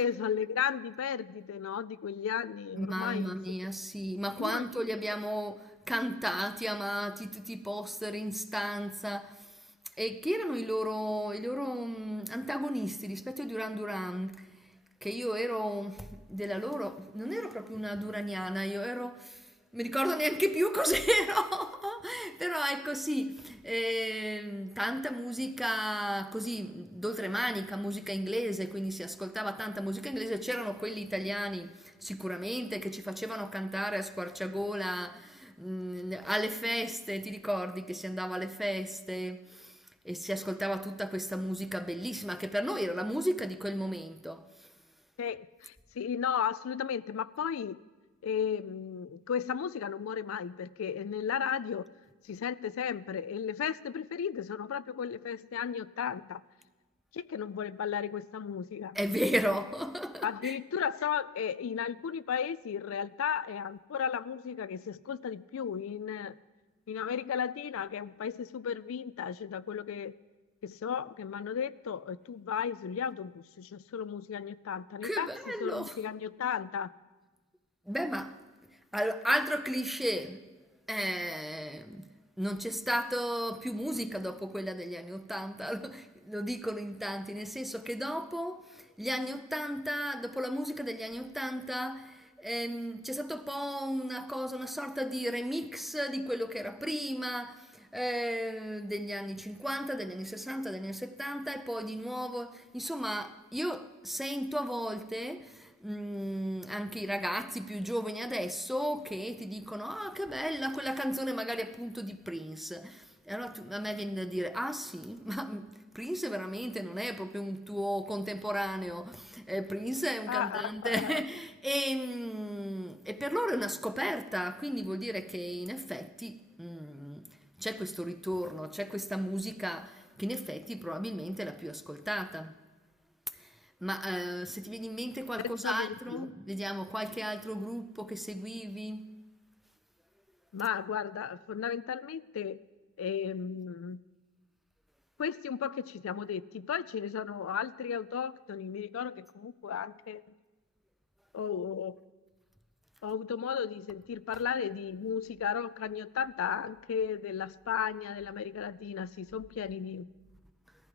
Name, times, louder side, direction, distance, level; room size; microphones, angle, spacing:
voice 1, 0.0-3.4 4.4-4.7 45.2-47.8 48.2-51.9 52.3-56.4 57.1-59.0 60.2-66.4 66.9-70.1 70.6-75.3 75.6-76.9 120.3-121.2 135.4-136.3 140.5-142.6 143.0-144.0 145.2-150.2 151.3-152.0 153.0-160.1, left 7 dB, 70° left, 0.4 m, -34 dB
voice 2, 2.8-9.5 10.0-14.5 15.0-19.5 19.7-39.8 40.0-44.5 58.9-60.6 75.0-76.0 77.9-78.4 78.9-80.5 80.9-82.1 82.4-127.3 127.6-132.6 133.4-133.5 133.8-139.1, equal, ahead, 0.5 m, -34 dB
18.5 x 14.5 x 4.6 m
head